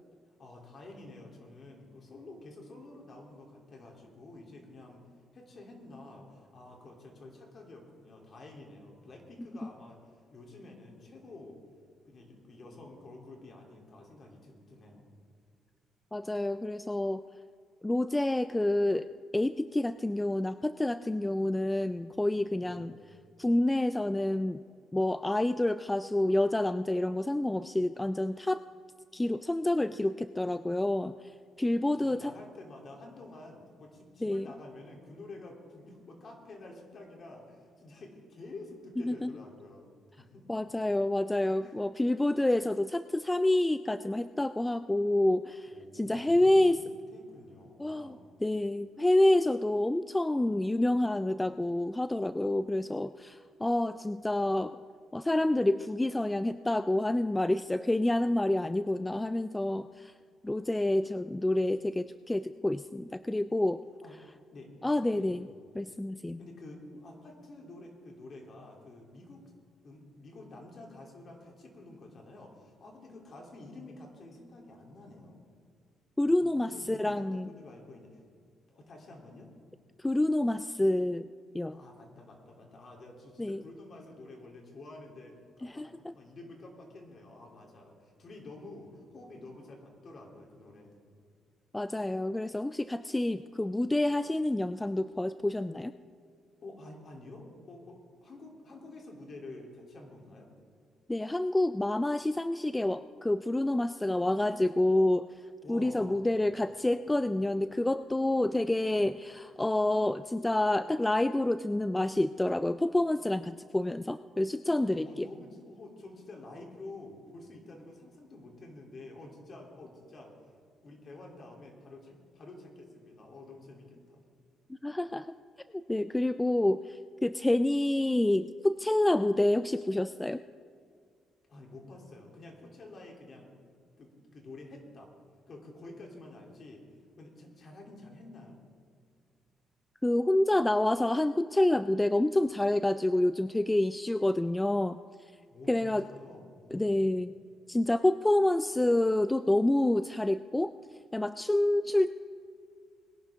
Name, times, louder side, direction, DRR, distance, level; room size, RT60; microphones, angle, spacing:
voice 1, 0.4-5.1 5.3-10.0 10.3-11.6 12.0-15.1 22.6-22.9 32.0-39.9 40.2-40.5 41.6-41.8 45.7-48.2 64.0-64.2 64.5-64.7 65.1-65.4 66.4-69.4 69.8-75.4 76.2-78.2 78.7-79.5 81.7-90.9 96.6-100.5 105.6-106.3 115.0-120.4 120.8-124.2 131.5-133.5 134.0-135.1 135.5-136.8 137.2-138.6 145.5-147.3, left 2 dB, 50° left, 0 dB, 3.1 m, -49 dB
voice 2, 16.1-17.2 17.8-22.9 23.4-24.6 24.9-28.6 29.1-31.1 31.6-32.3 34.2-34.5 39.0-39.3 40.5-46.8 47.8-54.8 55.1-60.1 60.4-63.8 64.8-65.5 65.8-66.4 76.2-77.5 80.0-81.3 81.5-81.8 83.4-83.6 85.6-85.9 91.7-95.9 101.1-105.3 105.7-115.3 124.8-125.3 125.9-130.4 140.0-145.0 145.7-146.1 146.7-147.3 147.7-150.7 151.1-152.1, left 1 dB, 10° left, 12 dB, 0.3 m, -28 dB
21.5 x 11.0 x 3.6 m, 2.2 s
cardioid pair, 90°, 0 cm